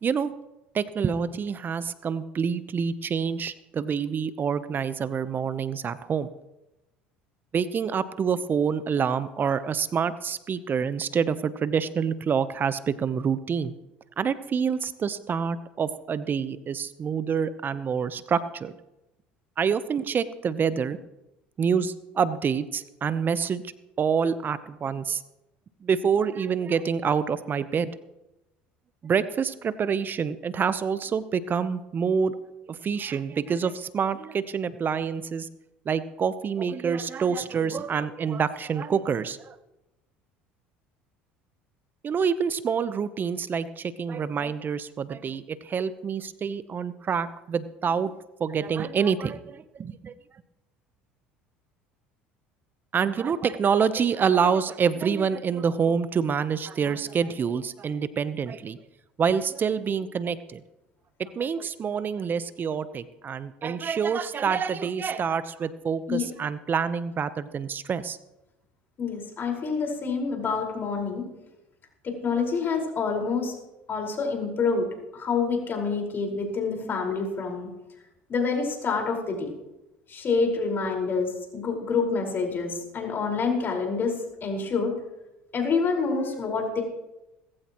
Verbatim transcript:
You know, technology has completely changed the way we organize our mornings at home. Waking up to a phone alarm or a smart speaker instead of a traditional clock has become routine, and it feels the start of a day is smoother and more structured. I often check the weather, news updates, and message all at once before even getting out of my bed. Breakfast preparation, it has also become more efficient because of smart kitchen appliances like coffee makers, toasters, and induction cookers. You know, even small routines like checking reminders for the day, it helped me stay on track without forgetting anything. And you know, technology allows everyone in the home to manage their schedules independently while still being connected. It makes morning less chaotic and ensures that the day starts with focus and planning rather than stress. Yes, I feel the same about morning. Technology has almost also improved how we communicate within the family from the very start of the day. Shared reminders, gr- group messages, and online calendars ensure everyone knows what the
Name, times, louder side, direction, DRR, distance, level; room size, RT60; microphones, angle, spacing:
voice 1, 0.0-0.3 0.7-6.3 7.5-13.7 14.2-18.7 19.6-21.0 21.6-23.6 24.0-25.2 25.8-27.9 29.0-32.4 32.7-35.5 35.8-39.6 42.0-50.1 52.9-58.8 59.2-60.6 61.2-68.2, right 6 dB, 35° right, 14 dB, 0.9 m, -27 dB
voice 2, 69.0-71.3 72.0-73.5 73.9-77.7 78.3-79.5 80.1-85.0 85.5-86.8, left 4 dB, 40° left, 1 dB, 5.0 m, -27 dB
19.0 x 15.5 x 3.1 m, 0.97 s
hypercardioid pair, 70°, 5 cm